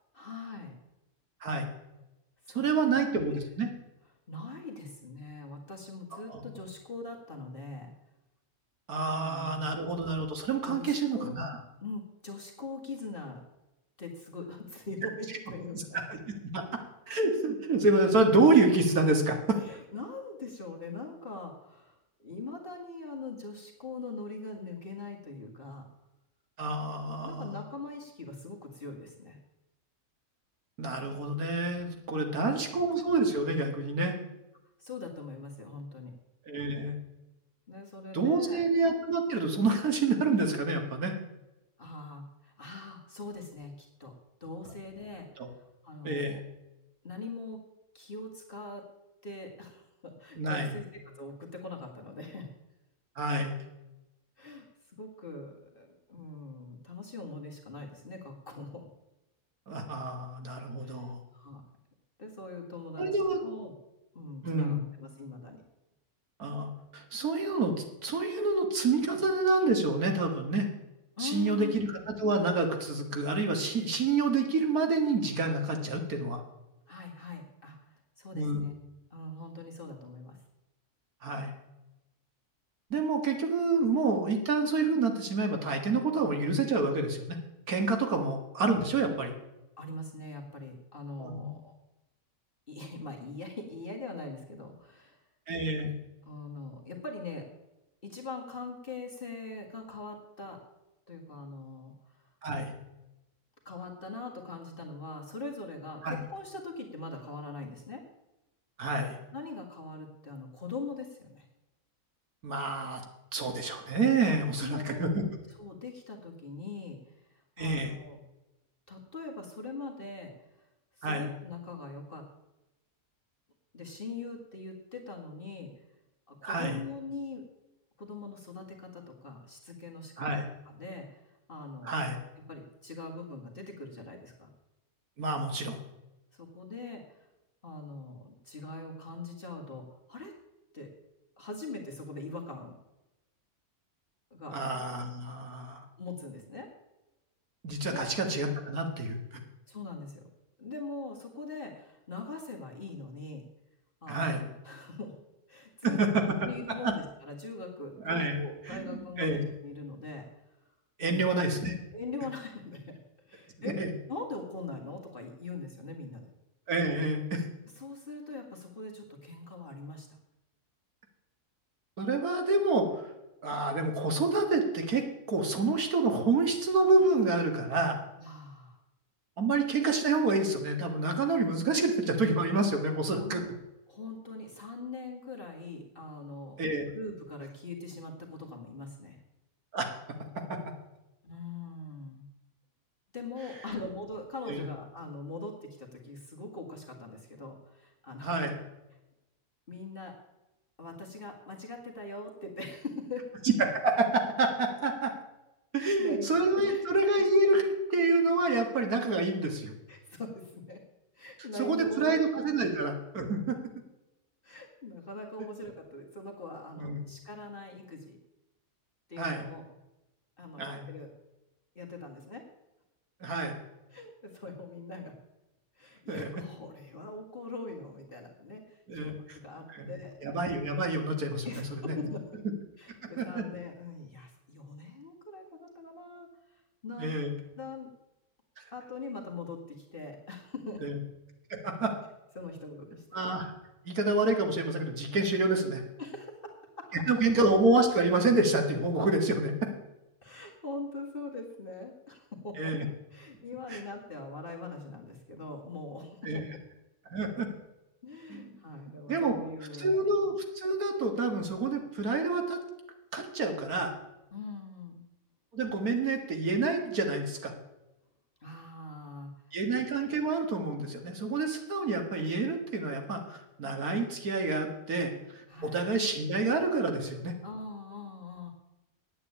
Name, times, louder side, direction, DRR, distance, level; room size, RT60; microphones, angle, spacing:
voice 1, 0.1-0.8 2.5-2.9 3.3-3.4 4.3-7.9 9.1-9.9 10.6-11.3 11.8-13.4 14.0-16.0 19.6-25.9 27.1-29.4 32.1-32.6 34.8-36.1 37.7-38.6 41.8-44.1 44.4-45.3 45.5-46.4 47.0-47.6 47.9-48.9 49.2-52.5 54.4-58.9 60.8-61.1 61.3-61.6 62.2-63.7 64.1-65.6 71.2-71.8 76.9-78.7 79.1-80.4 89.8-91.7 92.7-95.2 96.3-97.5 98.0-100.6 101.1-102.2 103.7-108.0 109.3-111.5 114.6-115.0 115.6-118.2 118.9-120.7 121.0-122.3 123.7-125.7 126.3-127.4 128.0-131.2 131.5-132.1 132.5-134.5 136.3-137.3 137.6-140.3 140.7-140.9 141.4-142.7 144.3-144.6 146.0-146.7 147.8-148.1 149.7-150.3 150.6-153.5 154.0-155.2 155.5-156.0 156.4-160.3 161.0-161.3 161.9-163.0 163.3-163.8 164.1-166.3 167.8-170.1 178.2-178.8 183.1-183.6 183.9-186.6 186.9-189.2 191.2-192.3 193.1-198.3 199.7-200.2 200.8-203.4 205.7-206.9 207.1-207.2 209.9-210.8 211.1-212.2 212.6-212.7 214.4-218.2 219.1-219.6 220.4-221.1 221.8-222.4 223.9-225.1 225.8-230.2 231.4-232.4 232.8-237.1 237.6-237.9 238.7-240.8 242.4-243.0 246.0-246.9 250.2-252.7 253.1-256.6 258.0-259.9 264.3-265.0 268.4-269.6 275.5-275.9 277.4-278.5, left 3 dB, 40° left, 0 dB, 2.0 m, -42 dB
voice 2, 2.5-3.7 6.1-6.4 8.9-11.6 15.9-16.2 16.5-16.6 17.1-19.6 26.6-27.6 30.8-34.2 36.5-37.0 38.1-41.1 45.4-45.5 46.0-46.4 50.4-50.8 53.2-53.6 59.7-61.2 63.0-63.4 64.4-64.8 66.4-67.7 68.0-70.7 71.2-76.4 78.3-78.6 81.2-81.5 82.9-87.4 87.7-89.3 91.2-91.5 95.5-95.9 102.4-102.7 106.0-106.2 108.8-109.2 112.4-113.0 113.3-115.2 117.6-117.9 121.0-121.3 126.4-126.8 130.2-130.5 131.8-132.2 135.2-135.8 144.5-145.9 147.6-149.2 154.1-154.4 155.8-156.5 156.8-156.9 158.0-158.4 158.7-159.5 161.0-161.8 163.6-163.9 166.7-167.4 172.0-173.1 173.4-178.0 179.4-183.4 186.6-186.9 189.7-189.9 190.5-190.6 194.4-194.7 198.2-198.6 203.4-205.1 205.7-209.7 211.6-213.6 216.8-217.0 219.2-219.5 220.6-220.9 223.2-223.6 226.1-226.4 228.9-229.2 229.7-229.9 230.2-232.0 233.2-233.4 237.0-237.3 238.6-238.7 240.8-241.0 241.5-241.9 243.1-243.5 243.9-245.8 246.9-249.7 252.6-252.9 253.7-253.8 256.2-256.4 257.1-257.5 258.3-258.6 259.1-259.4 259.8-262.6 263.1-263.9 265.5-267.5 269.5-277.4, right 3 dB, 80° right, 4 dB, 2.3 m, -28 dB
9.5 x 8.7 x 8.4 m, 0.97 s
omnidirectional pair, 1.6 m